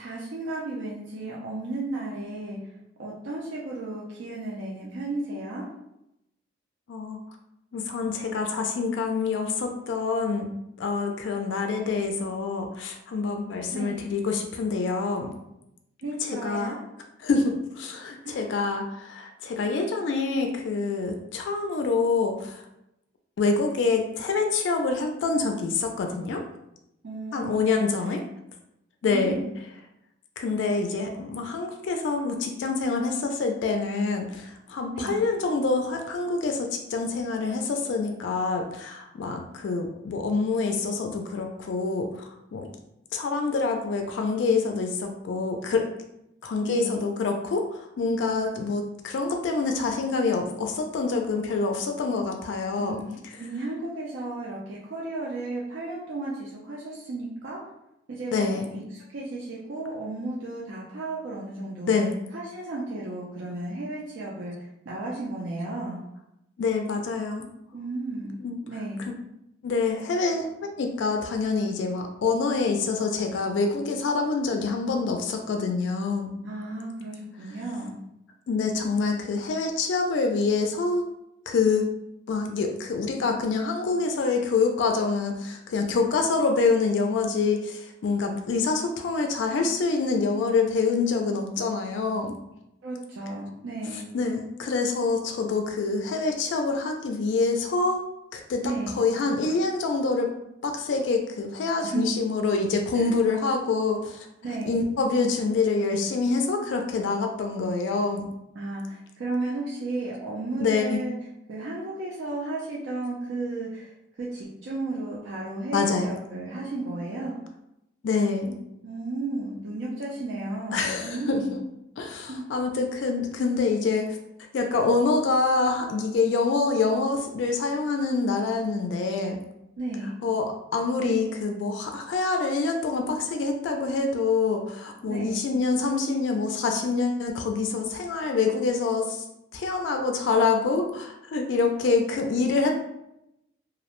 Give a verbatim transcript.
자신감이 왠지 없는 날에 어떤 식으로 기운을 내는 편이세요? 어 우선 제가 자신감이 없었던 어 그런 날에 대해서 한번 말씀을 네. 드리고 싶은데요. 네, 좋아요. 제가 제가 제가 예전에 그 처음으로 외국에 해외 취업을 했던 적이 있었거든요. 한 오 음 년 네. 전에. 네. 음. 근데 이제 뭐 한국에서 뭐 직장 생활 했었을 때는 한 팔 네. 년 정도 하 한국에서 직장 생활을 했었으니까 막 그 뭐 업무에 있어서도 그렇고 뭐 사람들하고의 관계에서도 있었고 그 네. 관계에서도 그렇고 뭔가 뭐 그런 것 때문에 자신감이 없 없었던 적은 별로 없었던 것 같아요. 음 이미 한국에서 이렇게 커리어를 팔 년 동안 지속하셨으니까 이제 뭐 네. 익숙해지시고 업무도 다 파악을 어느 정도 네. 하신 상태로 그러면 해외 취업을 나가신 거네요. 네, 맞아요. 음 음 네. 그 네, 해외 해외니까 당연히 이제 막 언어에 있어서 제가 외국에 살아본 적이 한 번도 없었거든요. 아 그러셨군요. 근데 정말 그 해외 취업을 위해서 그 막 이 그 우리가 그냥 한국에서의 교육 과정은 그냥 교과서로 배우는 영어지 뭔가 의사소통을 잘 할 수 있는 영어를 배운 적은 없잖아요. 그렇죠. 네. 네. 그래서 저도 그 해외 취업을 하기 위해서 그때 딱 네. 거의 한 일 년 정도를 빡세게 그 회화 중심으로 이제 공부를 하고 네. 인터뷰 준비를 열심히 해서 그렇게 나갔던 거예요. 아 그러면 혹시 네. 업무를 그 한국에서 하시던 그 그 직종으로 바로 해외 맞아요. 취업을 하신 거예요? 네. 오 능력자시네요. 음. 아무튼 근 근데 이제 약간 언어가 이게 영어 영어를 사용하는 나라였는데 네. 어 아무리 그 뭐 하 회화를 일 년 동안 빡세게 했다고 해도 뭐 네. 이십 년, 삼십 년, 뭐 사십 년 거기서 생활 외국에서 스 태어나고 자라고 이렇게 그 일을 했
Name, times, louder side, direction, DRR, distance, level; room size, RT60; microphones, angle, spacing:
voice 1, 0.0-2.6 3.0-5.7 13.7-14.0 16.0-16.8 18.2-18.4 27.0-27.7 28.0-28.2 29.1-29.6 34.9-35.3 46.6-47.0 52.8-57.6 58.1-61.9 62.3-66.0 67.7-69.0 76.4-78.0 92.8-94.1 98.6-99.0 101.8-102.0 102.9-103.1 104.4-104.8 108.6-111.1 111.5-113.9 114.2-117.3 118.8-121.5 122.3-122.4 129.8-130.2 135.0-135.4, right 2 dB, 75° right, -5 dB, 0.4 m, -34 dB
voice 2, 6.9-7.2 7.7-10.5 10.8-15.3 16.2-16.7 17.2-22.6 23.4-26.4 27.3-28.2 29.0-29.4 30.4-42.7 43.1-45.9 46.4-53.3 58.3-58.7 61.9-62.2 66.6-67.5 68.4-68.6 69.0-69.1 69.6-76.3 78.5-81.0 81.5-81.9 82.3-92.3 93.9-98.0 98.3-100.3 100.6-104.3 104.7-108.3 110.6-111.0 115.7-116.1 118.0-118.6 120.7-121.6 122.0-124.2 124.5-129.4 130.2-139.2 139.5-142.7, left 4 dB, 65° left, 3 dB, 0.3 m, -26 dB
2.5 x 2.0 x 2.9 m, 0.84 s
head